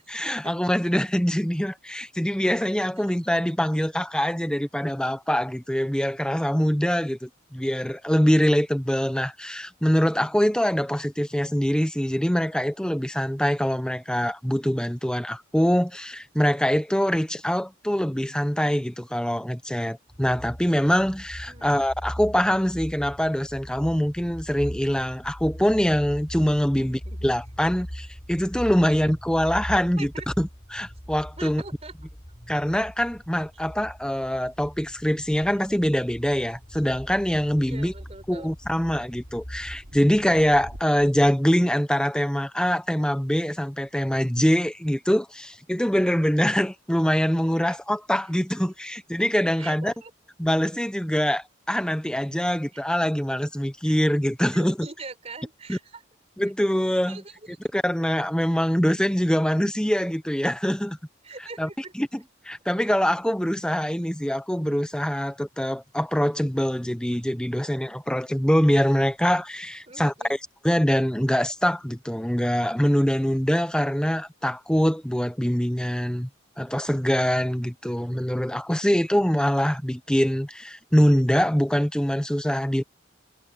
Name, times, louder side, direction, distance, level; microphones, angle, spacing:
voice 1, 0.1-27.9 28.3-30.1 30.4-31.6 32.5-37.9 38.3-49.9 50.4-54.9 55.7-55.8 56.4-57.2 57.7-61.0 61.6-61.7 61.9-70.1 70.6-76.3 76.6-82.8, equal, 5° left, 1.0 m, -24 dB
sound 1, 20.1-39.8, equal, 30° left, 3.3 m, -41 dB
voice 2, 21.5-21.8 26.7-27.3 27.6-27.9 28.9-29.1 30.0-30.3 31.4-31.9 37.6-38.5 47.6-47.8 49.6-50.1 52.7-52.8 53.8-54.0 54.5-56.0 57.1-57.4 61.2-61.9 62.8-62.9 69.9-70.4 78.8-79.0, right 3 dB, 35° right, 4.3 m, -42 dB
sound 2, 34.4-41.3, equal, 65° right, 5.3 m, -48 dB
head